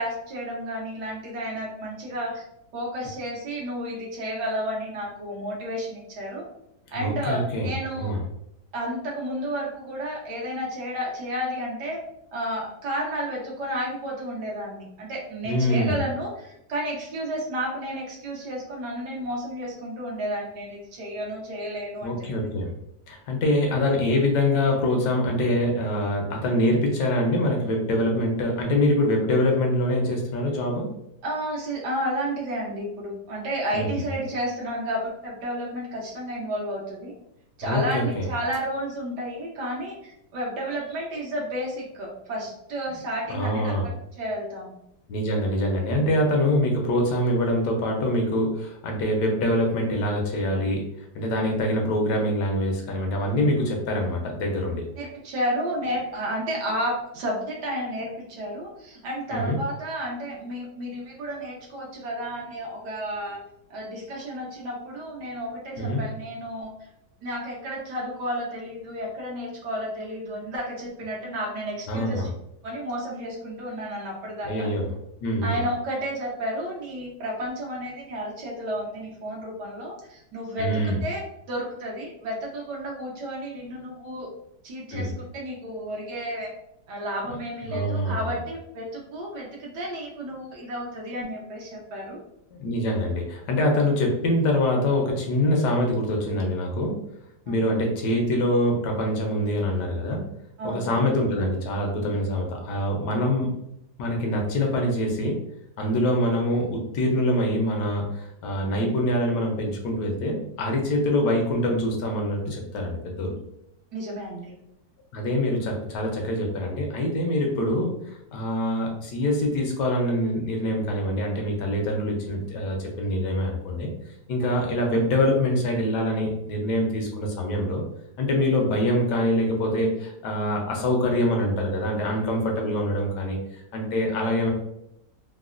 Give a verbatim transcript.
Test చేయడం గాని ఇలాంటిది ఆయన మంచిగా ఫోకస్ చేసి నువ్వు ఇది చేయగలవని నాకు మోటివేషన్ ఇచ్చారు. And okay. ఓకే. నేను ఆ! అంతకు ముందు వరకు కూడా ఏదైనా చేయడ చేయాలి అంటే ఆహ్, కారణాలు వెతుక్కొని ఆగిపోతూ ఉండేదాన్ని. అంటే నేను హ్మ్. చేయగలను. కానీ ఎక్స్‌క్యూజెస్ నాకు నేను ఎక్స్‌క్యూజ్ చేసుకొని నన్ను నేను మోసం చేసుకుంటూ ఉండేదాన్ని. నేనిది చెయ్యను, చేయలేను అని ఓకే. చెప్పి. ఓకే. అంటే అతను ఏ విధంగా ప్రోత్సాహం అంటే ఆహ్, అతను నేర్పించారా అండి మనకి వెబ్ డెవలప్‌మెంట్? అంటే మీరిప్పుడు వెబ్ డెవలప్‌మెంట్‌లోనే చేస్తున్నారా జాబు? ఆ! సి ఆ! అలాంటిదే అండి ఇప్పుడు. అంటే ఐటీ హ్మ్. సైడ్ చేస్తున్నాను కాబట్టి వెబ్ డెవలప్‌మెంట్ ఖచ్చితంగా ఇన్వాల్వ్ అవుతది. చాలా ఓకే. అంటే ఓకే. చాలా రోల్స్ ఉంటాయి. కానీ web development is the basic. First starting అనేది ఆ! అక్కడి నుంచే ఎళ్తాము. నిజంగా. నిజంగండి. అంటే అతను మీకు ప్రోత్సాహం ఇవ్వడంతో పాటు మీకు అంటే వెబ్ డెవలప్‌మెంట్ ఎలాగా చేయాలి? అంటే దానికి తగిన ప్రోగ్రామింగ్ లాంగ్వేజెస్ కానివ్వండి, అవన్నీ మీకు చెప్పారనమాట దగ్గరుండి. నేర్పిచ్చారు. నేర్ ఆహ్, అంటే ఆ సబ్జెక్ట్ ఆయన నేర్పిచ్చారు. అండ్ హుహు. తర్వాత అంటే మీ మీరివి గూడా నేర్చుకోవచ్చు గదా! అని ఒక ఆహ్, డిస్కషన్ ఒచ్చినప్పుడు నేను ఒకటే హుహు. చెప్పాను. నేను నాకెక్కడ చదువుకోవాలో తెలీదు, ఎక్కడ నేర్చుకోవాలో తెలీదు. ఇందాక చెప్పినట్టు నాకు నేను ఎక్స్‌క్యూజెస్ ఆ! చెప్పుకొని మోసం చేసుకుంటూ ఉన్నానన్న అప్పటిదాకా. అయ్యయ్యో! హ్మ్. హ్మ్. ఆయన ఒక్కటే చెప్పారు. "నీ ప్రపంచం అనేది నీ అరచేతిలో ఉంది. నీ ఫోను రూపంలో. నువ్వు హ్మ్. వెతికితే దొరుకుతది. వెతకకుండా కూర్చొని నిన్ను నువ్వు చీట్ హ్మ్. చేసుకుంటే నీకు ఒరిగే ఆహ్, లాభమేమీ లేదు. ఆ! కాబట్టి వెతుకు. వెతికితే నీకు నువ్వు ఇదవుతది" అని జెప్పేసి చెప్పారు. నిజంగా అండి. అంటే అతను చెప్పిన తర్వాత ఒక చిన్న సామెత గుర్తొచ్చిందండి నాకు. ఆ! మీరు అంటే చేతిలో ప్రపంచం ఉంది అని అన్నారు గదా! ఒక అవును. సామెత ఉంటదండి. చాలా అద్భుతమైన సామెత. ఆహ్, మనం మనకి నచ్చిన పని చేసి, అందులో మనము ఉత్తీర్ణులమై మన ఆహ్, నైపుణ్యాలను మనం పెంచుకుంటూ వెళ్తే, అరిచేతిలో వైకుంఠం చూస్తామన్నట్టు చెప్తారండి పెద్దోళ్ళు. నిజమే అండి. అదే మీరు చ చాలా చక్కగా చెప్పారండి. అయితే మీరిప్పుడు ఆహ్, సీఎస్‌సి తీసుకోవాలన్న ని నిర్ణయం కానివ్వండి, అంటే మీ తల్లిదండ్రులు ఇచ్చిన ఆహ్, చెప్పిన నిర్ణయమే అనుకోండి. ఇంకా అవును. ఇలా వెబ్ డెవలప్‌మెంట్ సైడ్ ఎళ్ళాలని నిర్ణయం తీసుకున్న సమయంలో, అంటే మీలో భయం కానీ, లేకపోతే ఆహ్, అసౌకర్యం అని అంటారు కదా! అంటే అన్‌కంఫర్టబుల్‌గా ఉండడం కానీ, అంటే అలాగేమైనా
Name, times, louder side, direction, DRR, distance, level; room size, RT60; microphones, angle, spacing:
voice 1, 0.0-2.4 2.7-6.4 6.9-8.1 8.7-12.0 12.3-22.3 31.2-37.1 37.6-43.7 44.2-44.7 55.0-63.4 63.7-66.9 67.2-72.3 72.6-74.7 75.4-80.7 81.0-84.3 84.6-86.5 86.9-92.2 97.5-97.6 100.6-100.8 113.9-114.5, equal, 75° right, -3 dB, 1.5 m, -32 dB
voice 2, 7.0-7.7 8.0-8.2 15.4-16.0 22.0-22.7 23.1-30.9 33.7-33.9 37.6-38.3 43.3-43.9 45.1-50.8 51.1-54.8 59.3-59.6 65.8-66.0 71.9-72.3 74.4-74.9 75.2-75.6 80.6-81.0 84.9-85.1 87.6-88.3 92.5-97.0 97.5-100.2 100.6-103.5 104.0-105.3 105.8-113.4 115.1-123.9 124.3-127.8 128.2-134.5, left 1 dB, 80° left, 2 dB, 1.3 m, -24 dB
3.9 x 2.1 x 2.4 m, 0.80 s
omnidirectional pair, 1.8 m